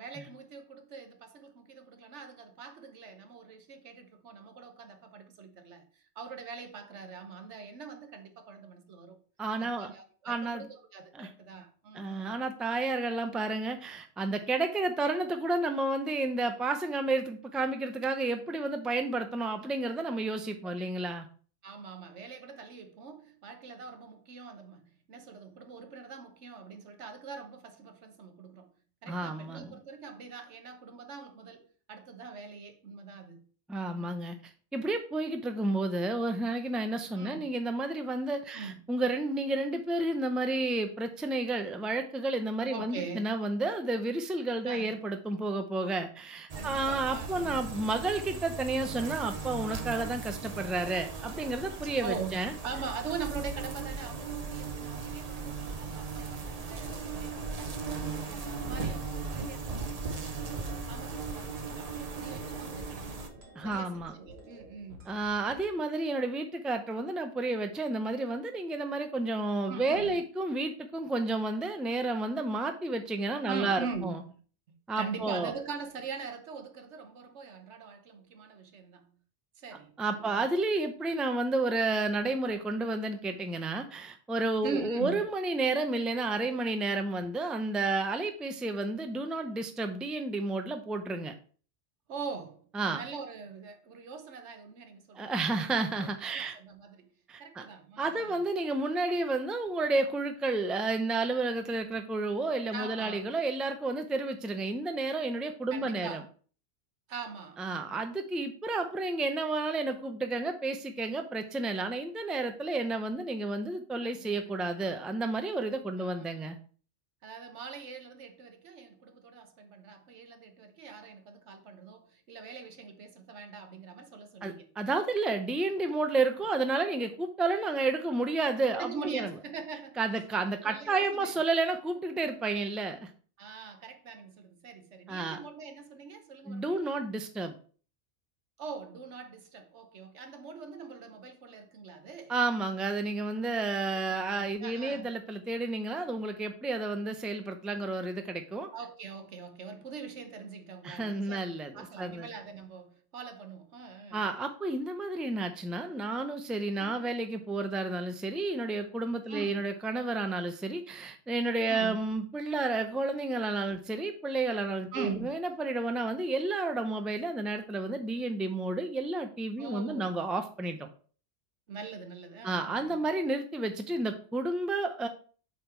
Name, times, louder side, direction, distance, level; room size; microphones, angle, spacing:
voice 1, 0.0-9.2 9.6-12.4 20.8-20.9 21.6-28.7 29.0-33.4 33.9-34.3 37.2-37.5 38.5-38.8 42.7-43.3 44.6-44.9 46.5-47.6 52.0-63.2 63.6-65.1 69.7-70.2 73.5-74.4 74.7-79.2 79.6-80.5 84.6-85.3 92.1-95.4 95.9-97.1 97.4-98.3 102.7-103.2 105.7-106.3 107.1-107.7 114.1-114.9 116.0-116.5 117.2-124.7 128.7-130.0 130.6-131.3 133.4-136.8 138.6-142.3 144.3-145.1 148.7-154.3 156.8-157.1 159.3-159.7 161.7-162.0 164.9-165.4 169.6-170.2 171.7-173.0, right 5 dB, 80° right, 1.2 m, -43 dB
voice 2, 9.4-9.9 10.2-10.7 11.1-11.3 11.9-21.3 29.1-29.7 33.7-34.4 34.7-52.5 63.6-64.1 65.1-74.2 74.9-75.5 80.0-91.3 92.7-93.0 95.1-96.6 97.3-97.7 98.0-106.2 107.6-116.6 124.4-129.3 130.0-133.1 135.1-135.4 136.5-137.6 142.3-148.7 150.8-152.3 154.1-170.9 172.4-175.1, right 2 dB, ahead, 0.4 m, -31 dB
sound 1, 46.5-63.3, right 4 dB, 40° right, 0.8 m, -38 dB
sound 2, 56.8-65.7, right 1 dB, 65° right, 1.6 m, -52 dB
7.7 x 3.7 x 4.5 m
omnidirectional pair, 1.2 m